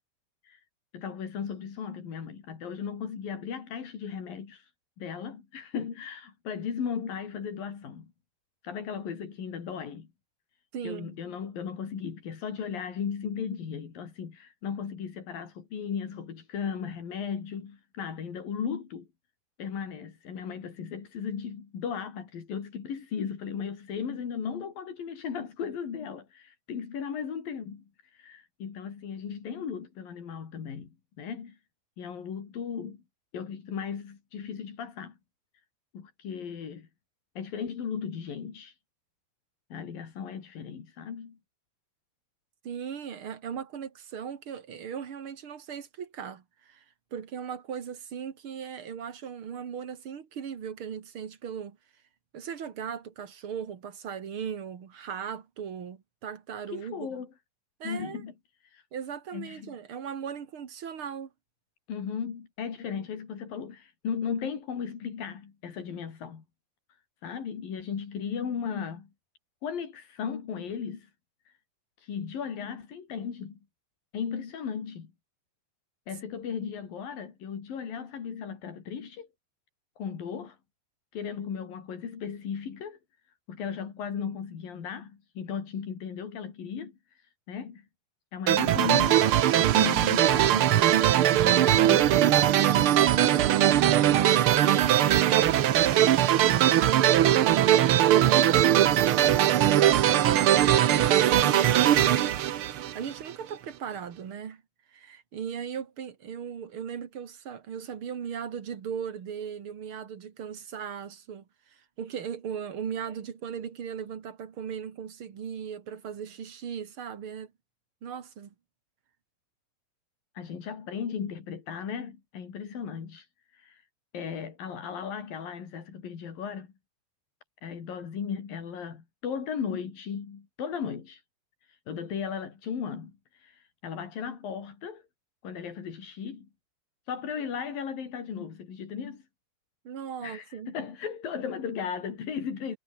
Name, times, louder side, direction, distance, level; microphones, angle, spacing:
voice 1, 0.9-4.7 5.0-8.1 8.6-10.1 10.8-19.1 19.6-30.9 31.2-31.6 32.0-33.0 33.3-35.2 35.9-36.9 37.4-38.8 39.7-41.4 56.7-57.3 57.8-58.3 58.6-58.8 59.3-59.8 61.9-66.4 67.2-69.1 69.6-71.1 71.5-71.6 72.0-73.6 74.1-75.1 76.1-79.3 80.0-80.6 81.1-83.0 83.5-87.9 88.3-90.9 91.4-92.2 120.4-123.9 124.1-126.7 127.6-131.2 131.6-135.0 135.4-136.5 137.1-139.3 140.2-142.8, left 7 dB, 85° left, 5.3 m, -36 dB
voice 2, 10.7-11.1 42.6-46.8 47.1-51.8 52.3-57.2 57.8-58.2 58.9-61.3 93.5-97.6 98.2-100.6 101.0-102.4 102.7-104.6 104.9-117.5 118.0-118.5 139.8-140.7, right 7 dB, 45° right, 2.3 m, -38 dB
sound 1, 88.5-103.3, right 12 dB, 85° right, 1.2 m, -21 dB
omnidirectional pair, 3.9 m